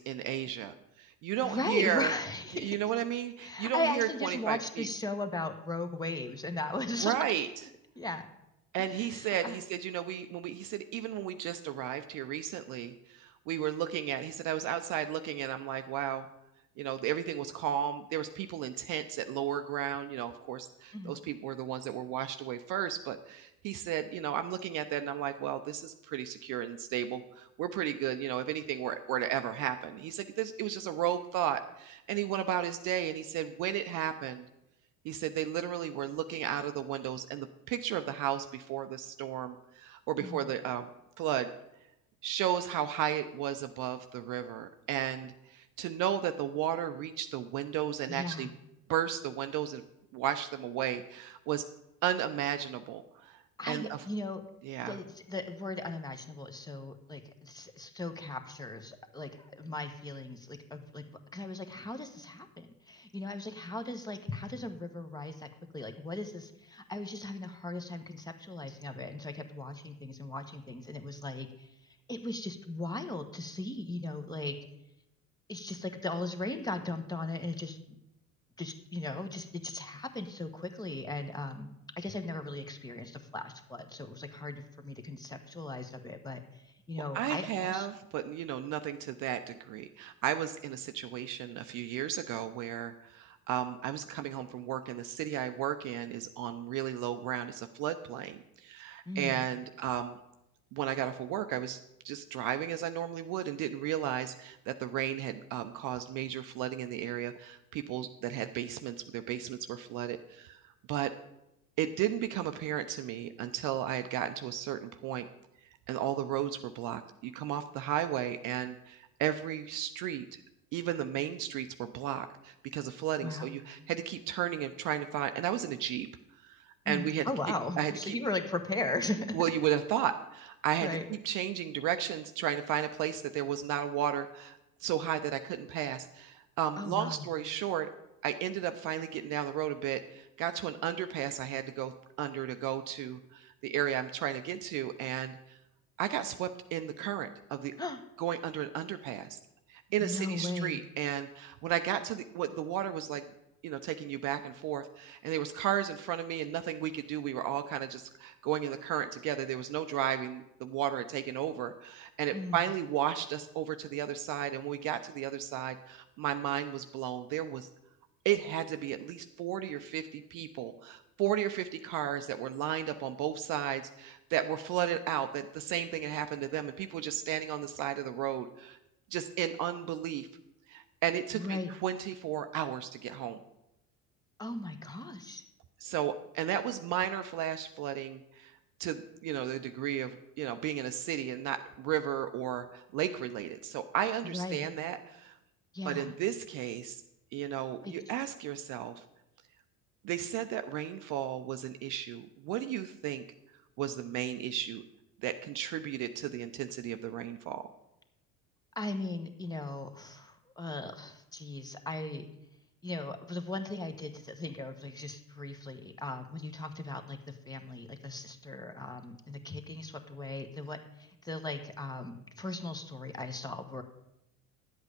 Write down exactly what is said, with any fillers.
in Asia. You don't Right, hear y you right. know what I mean? You don't I hear actually just twenty-five watched this peop show about rogue waves, and that was Right. yeah. And he said he said, "You know, we when we" he said, "Even when we just arrived here recently, we were looking at" he said, "I was outside looking and I'm like, wow, you know, everything was calm. There was people in tents at lower ground, you know, of course, those Mhm. people were the ones that were washed away first, but he said, you know, I'm looking at that and I'm like, well, this is pretty secure and stable. We're pretty good, you know, if anything were, were to ever happen." He said this it was just a rogue thought. And he went about his day and he said when it happened, he said they literally were looking out of the windows and the picture of the house before the storm or before Mhm. the um, flood shows how high it was above the river. And to know that the water reached the windows and actually Yeah. burst the windows and washed them away was unimaginable. And I of you know, yeah. the the word unimaginable is so, like, s so captures, like, my feelings, like, of, like, w 'cause I was like, "How does this happen?" You know, I was like, "How does, like how does a river rise that quickly? Like, what is this?" I was just having the hardest time conceptualizing of it, and so I kept watching things and watching things, and it was like it was just wild to see, you know, like, it's just like the all this rain got dumped on it, and it just just, you know, just it just happened so quickly, and, um, I guess I've never really experienced a flash flood, so it was, like, hard to for me to conceptualize of it, but, you Well, know, I I als have, but, you know, nothing to that degree. I was in a situation a few years ago where, um, I was coming home from work, and the city I work in is on really low ground, it's a floodplain. Mhm. And, um, when I got off of work, I was just driving as I normally would and didn't realize that the rain had, um, caused major flooding in the area. People that had basements, their basements were flooded. But it didn't become apparent to me until I had gotten to a certain point and all the roads were blocked. You come off the highway and every street, even the main streets were blocked because of flooding. So Wow. you had to keep turning and trying to find and I was in a Jeep and we Mhm. had to Oh, keep wow. I had to So keep you were, like, prepared. well, you would have thought. I had to Right. keep changing directions, trying to find a place that there was not a water so high that I couldn't pass. Um, Oh, long wow. story short, I ended up finally getting down the road a bit, got to an underpass I had to go under to go to the area I'm trying to get to, and I got swept in the current of the going under an underpass in a No city street, way. and when I got to the what the water was like, you know, taking you back and forth, and there was cars in front of me and nothing we could do. We were all kinda just going in the current together. There was no driving. The water had taken over, and it Mhm. finally washed us over to the other side, and when we got to the other side, my mind was blown. There was it had to be at least forty or fifty people, forty or fifty cars that were lined up on both sides that were flooded out, that the same thing had happened to them, and people were just standing on the side of the road, just in unbelief, and it took me Right. twenty-four hours to get home. Oh my gosh. So and that was minor flash flooding to, you know, the degree of, you know, being in a city and not river or lake related. So I Right. understand that, but in Yeah. this case, you know, you It's ask yourself they said that rainfall was an issue. What do you think was the main issue that contributed to the intensity of the rainfall? I mean, you know, ugh, geez, I you know, the one thing I did th think of, like, just briefly, um, when you talked about, like, the family, like, the sister, um, and the kid getting swept away, the what the, like, um, personal story I saw were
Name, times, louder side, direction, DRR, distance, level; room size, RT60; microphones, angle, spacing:
voice 1, 0.0-2.1 2.5-4.9 7.0-7.5 8.7-16.3 16.8-34.5 35.0-40.9 41.2-41.5 42.2-48.5 48.9-49.8 50.1-51.6 52.0-54.0 54.6-55.0 87.1-100.2 100.7-101.8 102.0-111.1 111.8-115.3 115.9-120.4 120.7-126.1 126.4-127.3 127.8-128.2 129.3-137.9 138.2-141.9 142.2-145.6 146.0-147.7 148.2-149.4 149.7-153.2 153.6-167.7 168.2-178.8 179.1-180.3 180.7-183.4 185.8-195.4 195.8-197.0 197.3-199.0 200.0-203.2 203.8-204.8 205.2-207.6, right 11 dB, 50° right, 9 dB, 0.6 m, -34 dB
voice 2, 1.4-2.8 3.4-7.1 8.0-8.3 8.8-9.6 20.9-21.2 40.2-40.5 48.1-48.5 53.6-54.4 54.8-71.7 72.1-74.6 75.5-77.8 78.6-87.9 99.1-99.5 123.2-123.6 126.8-129.4 130.8-131.0 136.8-137.3 147.8-148.0 150.0-150.8 162.3-162.6 181.3-181.7 184.4-185.4 194.2-194.7 195.7-196.1 197.8-197.9 208.8-212.2 212.8-223.8, left 2 dB, 10° left, 8 dB, 1.1 m, -38 dB
11.0 x 8.0 x 5.1 m, 0.87 s
hypercardioid pair, 70°, 42 cm